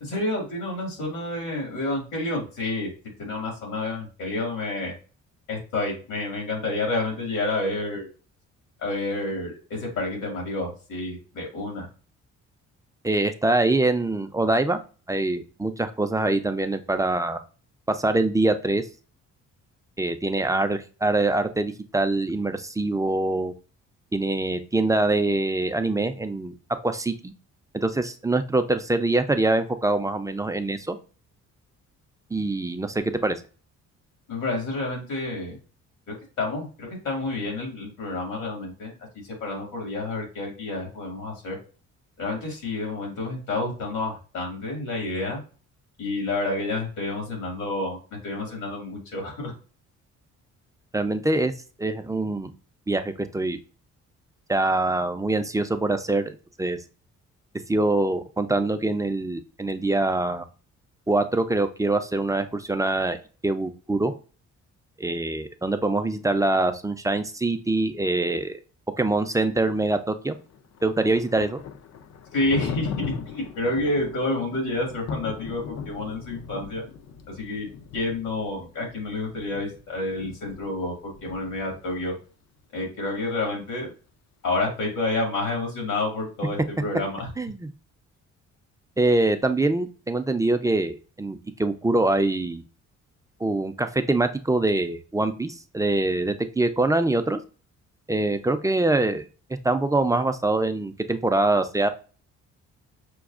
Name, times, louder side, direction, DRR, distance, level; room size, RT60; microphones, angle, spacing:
voice 1, 0.0-2.9 3.2-4.9 5.5-8.1 8.8-11.9 34.3-35.6 36.1-38.9 39.4-41.6 42.2-45.4 46.0-49.5 72.3-76.9 77.3-82.1 82.7-83.9 84.4-87.3, left 2 dB, 80° left, 0 dB, 2.1 m, -29 dB
voice 2, 13.0-14.8 15.1-17.4 17.9-18.9 20.0-23.5 24.1-26.5 26.8-27.3 27.7-31.0 32.3-33.4 50.9-51.5 51.8-52.5 52.9-53.6 54.5-56.8 57.7-60.4 61.1-63.2 63.4-64.1 65.0-68.6 69.0-70.4 70.8-71.6 87.4-87.7 89.0-92.6 93.4-97.4 98.1-99.2 99.6-101.9, right 2 dB, 10° right, 8 dB, 0.4 m, -24 dB
Thunder, 70.3-82.1, left 6 dB, 60° left, 0.5 m, -38 dB
6.0 x 2.3 x 2.4 m, 0.36 s
cardioid pair, 90°, 30 cm